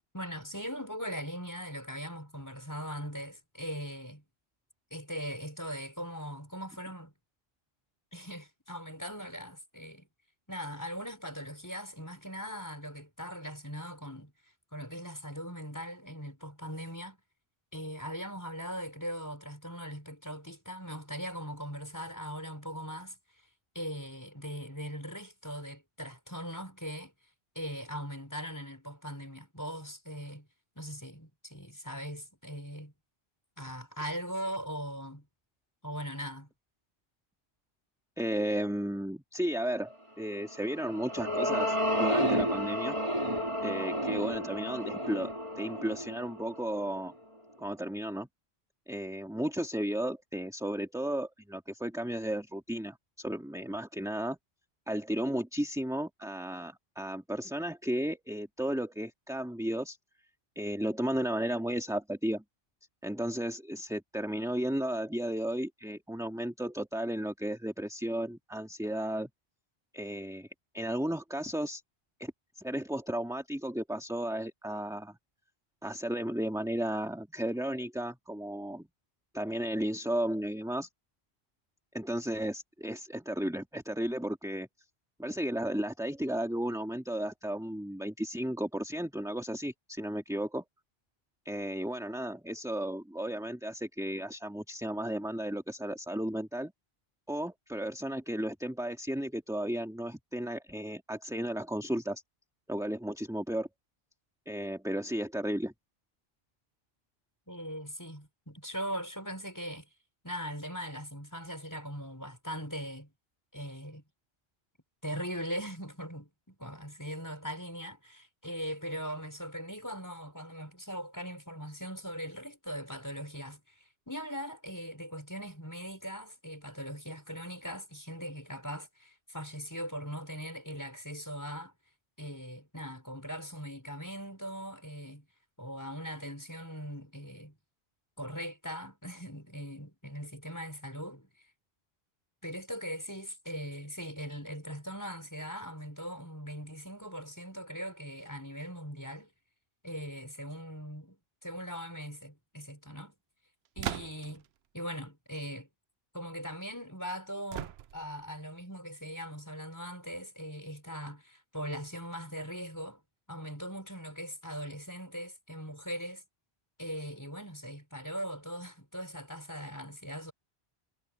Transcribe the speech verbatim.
Bueno, siguiendo un poco la línea de lo que habíamos conversado antes, eh, este, esto de cómo, cómo fueron aumentando las, eh, nada, algunas patologías y más que nada lo que está relacionado con, con lo que es la salud mental en el post-pandemia. Eh, habíamos hablado de, creo, trastorno del espectro autista. Me gustaría como conversar ahora un poco más eh, de- del resto de trastornos que eh, aumentaron en el post-pandemia. Vos, eh, no sé si, si sabes eh, a- algo o, o bueno, nada. Eh, sí, a ver, eh, se vieron muchas cosas durante la pandemia eh, que, bueno, terminaron de, explo- de implosionar un poco cuando terminó, ¿no? Eh, mucho se vio, eh, sobre todo en lo que fue cambios de rutina, sobre, eh, más que nada, alteró muchísimo a, a personas que eh, todo lo que es cambios eh, lo toman de una manera muy desadaptativa. Entonces se terminó viendo a día de hoy eh, un aumento total en lo que es depresión, ansiedad, eh, en algunos casos estrés postraumático que pasó a, a, a ser de, de manera crónica, como también el insomnio y demás. Entonces es, es terrible, es terrible porque parece que la, la estadística da que hubo un aumento de hasta un veinticinco por ciento, una cosa así, si no me equivoco. Eh, y bueno, nada, eso obviamente hace que haya muchísima más demanda de lo que es la salud mental o personas que lo estén padeciendo y que todavía no estén eh, accediendo a las consultas, lo cual es muchísimo peor. Eh, pero sí, es terrible. Eh, sí, yo, yo pensé que, nada, el tema de las infancias era como bastante eh, terrible, por, cua- siguiendo esta línea, eh, pero me sorprendí cuando, cuando me puse a buscar información sobre el resto de patologías. Ni hablar eh, de cuestiones médicas, eh, patologías crónicas y gente que capaz falleció por no tener el acceso a, eh, nada, comprar su medicamento eh, o a una atención eh, correcta en en el sistema de salud. Pero esto que decís, eh, sí, el, el trastorno de ansiedad aumentó un veinticinco por ciento creo que a nivel mundial, eh, según, según la O M S, es esto, ¿no? Y, y bueno, eh, como que también va todo a, a lo mismo que seguíamos hablando antes, eh, esta población más de riesgo aumentó mucho en lo que es adolescentes, en mujeres, eh, y bueno, se disparó toda, toda esa tasa de ansiedad.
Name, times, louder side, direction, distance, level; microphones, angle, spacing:
voice 1, 0.1-4.2 4.9-7.1 8.1-10.1 10.5-14.3 14.7-17.2 17.7-23.2 23.7-27.1 27.6-30.5 30.8-32.9 33.6-35.3 35.8-36.5 107.5-109.9 110.2-113.1 113.5-114.0 115.0-123.6 124.1-131.7 132.2-135.2 135.6-137.5 138.2-141.3 142.4-149.3 149.8-151.2 151.4-153.2 153.8-154.4 154.7-155.7 156.1-163.0 163.3-166.2 166.8-170.3, equal, 15° left, 5.6 m, -40 dB
voice 2, 38.2-43.0 43.6-45.3 45.6-47.1 47.6-48.3 48.9-54.4 54.9-60.0 60.6-62.4 63.0-69.3 69.9-70.5 70.7-71.8 72.2-75.2 75.8-78.9 79.3-80.9 81.9-84.7 85.2-90.6 91.5-96.7 97.3-102.2 102.7-103.7 104.5-105.7, right 1 dB, 5° right, 2.1 m, -34 dB
sound 1, 40.6-47.1, equal, 30° right, 2.6 m, -31 dB
sound 2, 153.8-154.5 157.5-158.2, right 11 dB, 90° right, 0.9 m, -38 dB
omnidirectional pair, 1.0 m